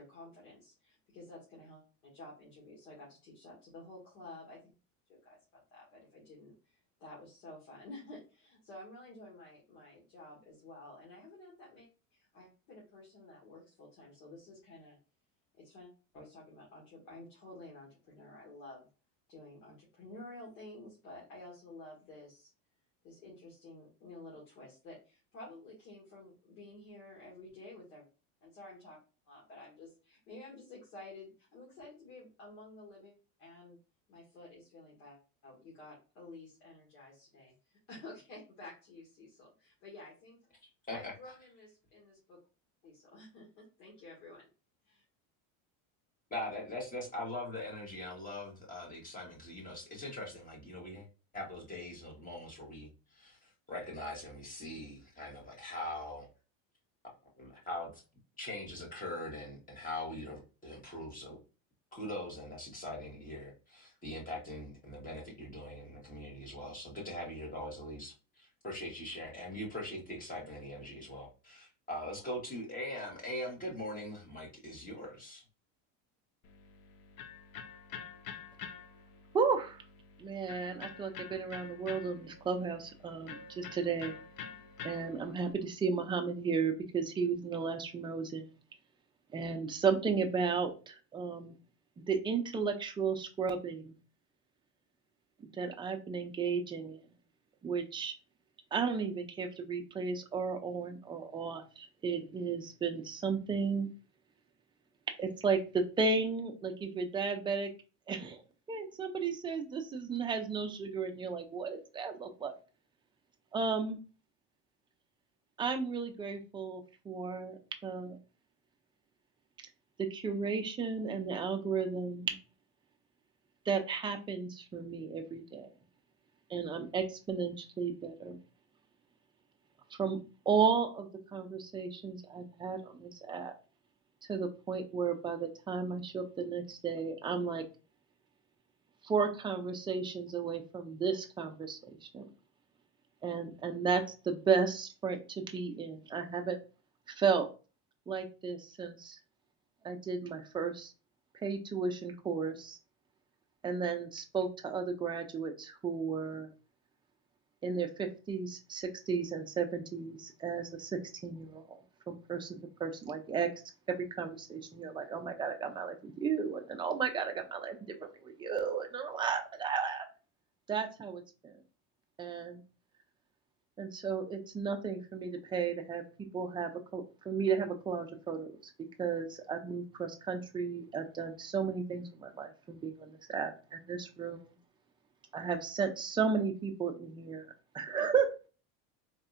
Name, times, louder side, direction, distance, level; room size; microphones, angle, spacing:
voice 1, 0.0-4.7 5.1-15.0 15.6-18.9 19.3-22.5 23.0-28.1 28.4-29.0 29.3-33.1 33.4-33.8 34.1-40.4 40.9-42.4 42.8-44.5 44.8-45.0, left 2 dB, 85° left, 1.9 m, -52 dB
voice 2, 46.3-51.1 51.3-56.3 57.4-58.0 58.4-61.4 61.9-75.4, left 1 dB, 20° left, 1.2 m, -42 dB
Electric guitar, 76.4-85.5, left 6 dB, 55° left, 0.6 m, -48 dB
voice 3, 79.3-79.8 80.2-84.1 84.8-88.5 89.3-91.6 92.1-93.9 95.4-97.0 97.6-98.1 98.7-103.9 105.2-107.7 108.1-108.4 108.7-112.5 113.5-114.0 115.6-118.2 120.0-122.4 123.7-125.7 126.5-128.4 129.9-130.2 130.5-133.5 134.3-137.6 139.0-142.3 143.2-146.6 147.1-147.5 148.1-149.2 149.8-150.9 151.4-152.8 153.6-156.5 157.6-161.8 162.1-163.5 163.9-170.1 170.7-171.6 172.2-172.6 173.8-178.7 179.0-184.5 185.3-187.4 187.7-188.3, right 5 dB, 15° right, 0.3 m, -34 dB
4.2 x 2.6 x 2.4 m
cardioid pair, 145°, 39 cm